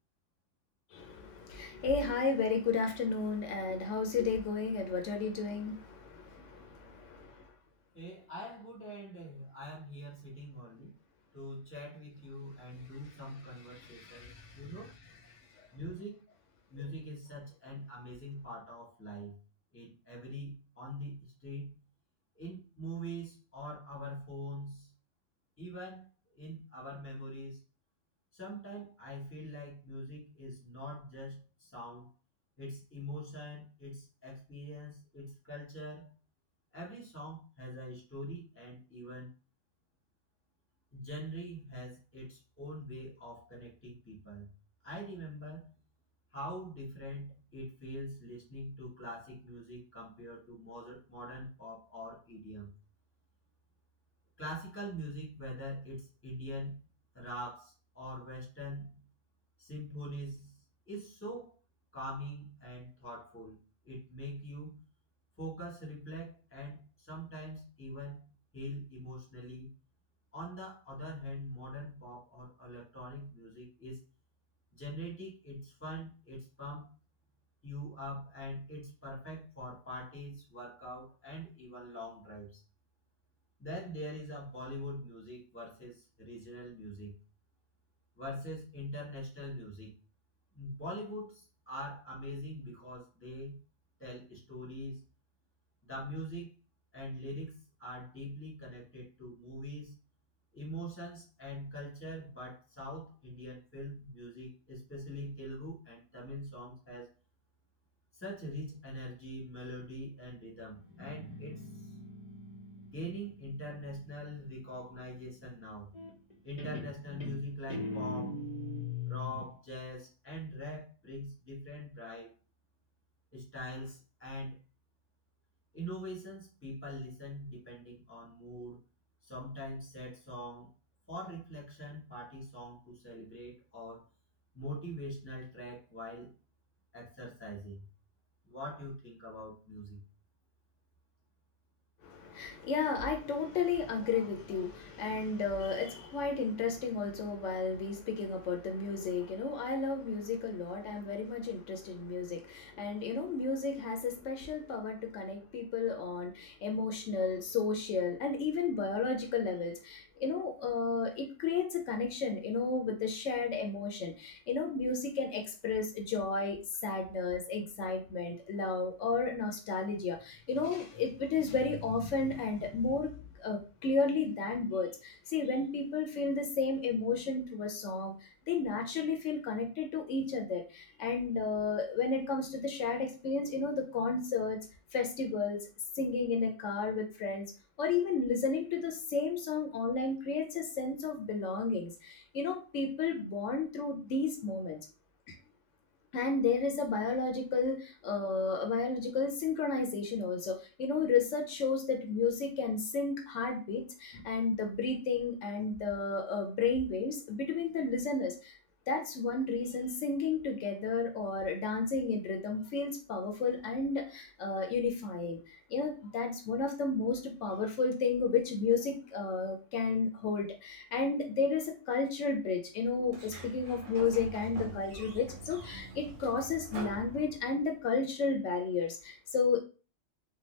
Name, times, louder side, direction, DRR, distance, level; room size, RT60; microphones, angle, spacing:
voice 1, 0.9-7.4 13.8-14.6 15.6-15.7 142.0-178.2 178.5-184.6 184.9-185.6 186.0-187.5 187.8-194.8 195.3-195.4 196.1-208.6 208.9-229.6, left 4 dB, 80° left, 3 dB, 0.9 m, -33 dB
voice 2, 7.9-10.9 11.3-14.9 15.7-16.2 16.7-19.3 19.7-21.8 22.3-24.9 25.6-26.1 26.3-27.6 28.3-32.1 32.6-36.1 36.7-39.3 40.9-44.5 44.8-45.7 46.3-52.7 54.4-56.9 57.1-59.0 59.6-60.5 60.9-61.5 61.9-63.6 63.8-64.8 65.4-68.2 68.5-69.7 70.3-74.0 74.8-76.9 77.6-82.6 83.6-87.1 88.2-89.9 90.5-93.6 94.0-95.0 95.9-96.5 96.9-99.9 100.5-107.1 108.1-111.8 112.9-115.9 116.4-118.4 119.1-122.3 123.3-124.6 125.7-128.8 129.2-130.7 131.1-134.0 134.5-136.3 136.9-137.8 138.4-140.0, equal, 10° left, -3 dB, 1.0 m, -43 dB
Guitar, 110.8-114.4 115.9-116.3 116.6-119.5, left 3 dB, 35° left, 0.7 m, -41 dB
Sliding door, 223.1-227.8, right 3 dB, 80° right, 1.1 m, -45 dB
2.7 x 2.3 x 3.0 m, 0.34 s
omnidirectional pair, 1.2 m